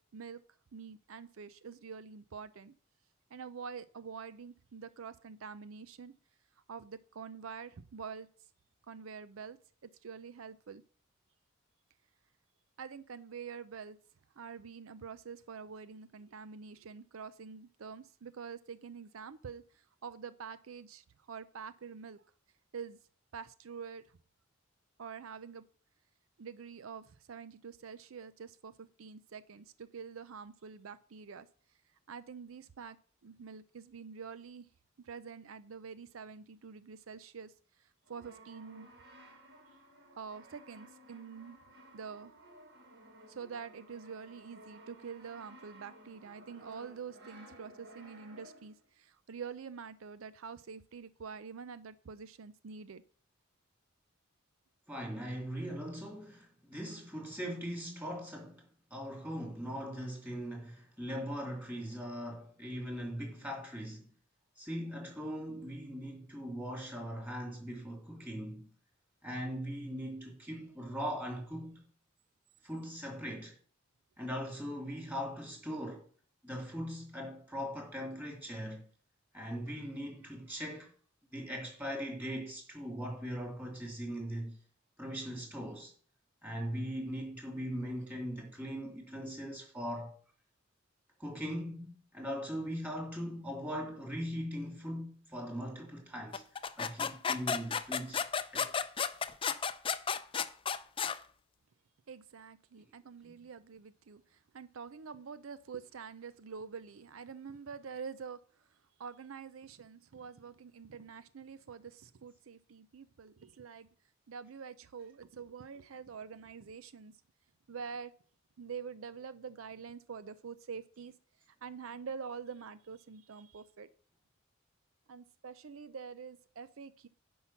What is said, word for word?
milk, meat, and fish is really important, and avoid avoiding the cross contamination of the conveyor belts. Conveyor belts, it's really helpful. I think conveyor belts are being a process for avoiding the contamination crossing terms, because take an example of the packaged or packed milk is pasteurized or having a degree of seventy-two Celsius just for fifteen seconds to kill the harmful bacteria. I think this packed milk is being really present at the very seventy-two degrees Celsius for fifteen uh, seconds in the so that it is really easy to kill the harmful bacteria. I think all those things processing in industries really matter, that how safety required even at that positions needed. Fine, I agree. And also, this food safety starts at our home, not just in laboratories or even in big factories. See, at home, we need to wash our hands before cooking, and we need to keep raw and cooked food separate. And also, we have to store the foods at proper temperature, and we need to check the expiry dates to what we are purchasing in the provisional stores. And we need to be maintain the clean utensils for cooking, and also we have to avoid reheating food for the multiple times by keeping in the fridge. Exactly, I completely agree with you. And talking about the food standards globally, I remember there is a organizations who was working internationally for this food safety people. It's like W H O, it's a World Health Organizations, where they would develop the guidelines for the food safeties and handle all the matters in terms of it. And especially there is F A Q,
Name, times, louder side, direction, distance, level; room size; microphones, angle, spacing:
voice 1, 0.7-2.7 3.3-6.1 6.7-8.3 8.9-10.8 12.8-14.0 14.4-22.2 22.7-23.0 23.3-24.0 25.0-25.6 26.4-31.5 32.1-33.0 33.2-34.7 35.0-37.5 38.1-38.9 40.2-41.6 41.9-42.3 43.3-53.0 102.1-108.4 109.0-113.9 114.3-117.1 117.7-118.1 118.6-121.1 121.6-123.9 125.1-127.1, right 6 dB, 90° right, 0.5 m, -46 dB
Brass instrument, 38.0-48.9, right 1 dB, 55° right, 2.2 m, -56 dB
voice 2, 54.9-58.6 58.9-64.1 64.6-68.7 69.2-71.8 72.6-73.5 74.2-76.1 76.4-78.8 79.3-80.9 81.3-84.6 85.0-85.9 86.4-90.1 91.2-96.4 96.8-98.2 98.5-98.7 103.2-103.3, equal, 10° right, 2.9 m, -40 dB
mp balloon sounds, 96.3-101.2, left 6 dB, 25° left, 0.5 m, -33 dB
10.0 x 5.5 x 5.7 m
head